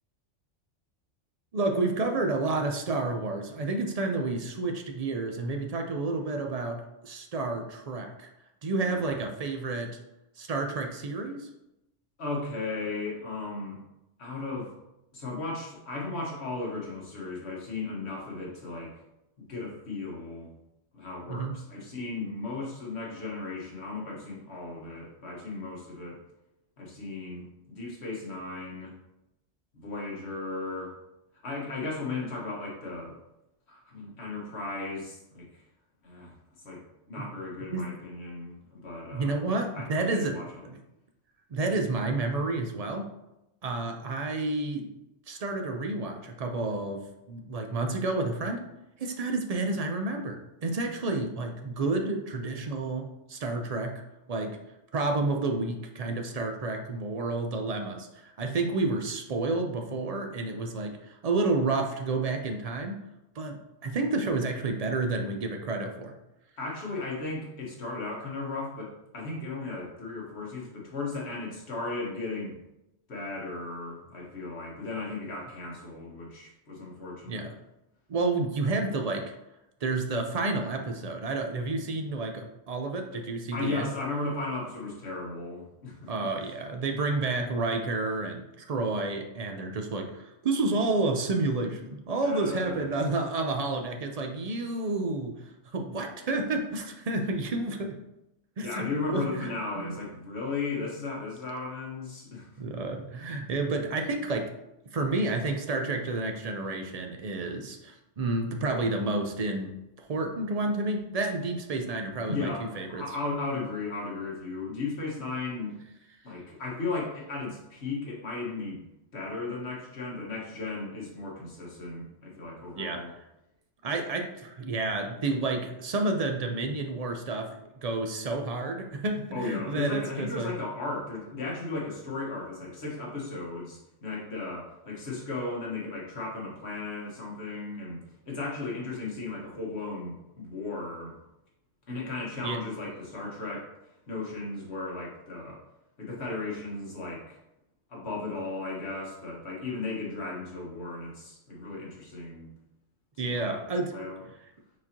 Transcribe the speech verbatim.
Look, we've covered a lot of Star Wars. I think it's time that we switched gears and maybe talked a little bit about Star Trek. Do you have like a favorite Star Trek series? Okay, um, out of so I watched I haven't watched all original series, but I've seen enough of it to like get a feel of how it works. Mhm. I've seen most of the Next Generation. I don't know if I've seen all of it, but I've seen most of it. I've seen Deep Space Nine, Voyager. I, I guess we'll mainly talk about like the I mean Enterprise. Like, eh, it's like not very good in my opinion, but You know uh, I, what? That I is did watch it all. that is my memory as well. Uh, I started a rewatch a couple of like months ago with a friend. It's not as bad as I remember. It's actually like good traditional Star Trek, like problem of the week kind of Star Trek moral dilemmas. I think we were spoiled before, and it was like a little rough to go back in time, but I think the show is actually better than we give it credit for. Actually, I think it started out kind of rough, but I think it only had like three or four seasons. But towards the end, it started getting better, I feel like. But then I think it got canceled, which was unfortunate. Yeah. Well, you have the like, there's the final episode. I don't, have you seen like all of it? Did you see I the Yes, I end? remember the final episode was terrible. Oh, yeah. They bring back Riker and Troy, and they're just like, this was all a simulation. All this Yeah. happened on the, on the holodeck. It's like, you, what? You, Yeah, I do remember the finale. It's like, really? This is how this is how it ends? Uh, yeah, but I think, like, for me, I think Star Trek to the Next Generation is mm, probably the most important one to me. That and Deep Space Nine are probably my two Yeah, I, favorites. I would, I would agree. I would agree with you. Deep Space Nine, like, I feel like at its peak, it might even be better than Next Gen, but Next Gen is more consistent, I feel like, Yeah. overall. I, I, yeah, the like some of the Dominion War stuff goes so hard Oh yeah, there's that like it's I think just there's like like, a arc. There- They actually do like a story arc. It's like six episodes. And like the like Cisco, and then they get like trapped on a planet or something. And it's actually interesting seeing like a full blown war, and it kind of yeah, challenges like the Star Trek notions where like the like the Federation's like above it all, I guess. But like even they get dragged into a war, and it's like really interesting to yeah. uh, to play out.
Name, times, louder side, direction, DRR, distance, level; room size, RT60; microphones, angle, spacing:
voice 1, 1.5-8.3 8.6-9.9 10.4-11.5 21.3-21.5 37.2-37.3 37.7-37.8 39.1-40.4 40.6-40.8 41.5-43.1 43.6-44.9 45.3-47.0 47.3-48.6 49.0-54.0 54.3-54.6 54.9-63.0 63.4-66.1 77.3-77.5 78.1-79.3 79.8-83.9 86.1-95.3 95.7-98.0 98.6-99.5 99.8-99.9 102.6-104.5 104.9-113.0 122.8-123.0 123.8-130.5 142.4-142.6 153.2-153.9, right 3 dB, 50° right, 3 dB, 0.4 m, -30 dB
voice 2, 8.8-9.2 12.2-13.8 14.2-14.7 15.1-18.9 19.4-20.5 20.9-26.2 26.8-28.9 29.7-30.9 31.4-33.2 33.7-35.5 36.0-36.3 36.6-36.8 37.1-39.4 39.7-40.6 66.6-72.6 73.1-77.5 83.1-83.2 83.5-86.3 92.2-92.9 98.6-102.5 112.3-115.7 116.2-118.8 119.1-123.1 129.3-141.2 141.9-143.7 144.1-145.6 146.0-147.4 147.9-152.5 153.2-153.6 153.9-154.2, left 3 dB, 65° left, -3 dB, 1.5 m, -36 dB
4.7 x 4.0 x 2.8 m, 0.89 s
omnidirectional pair, 1.2 m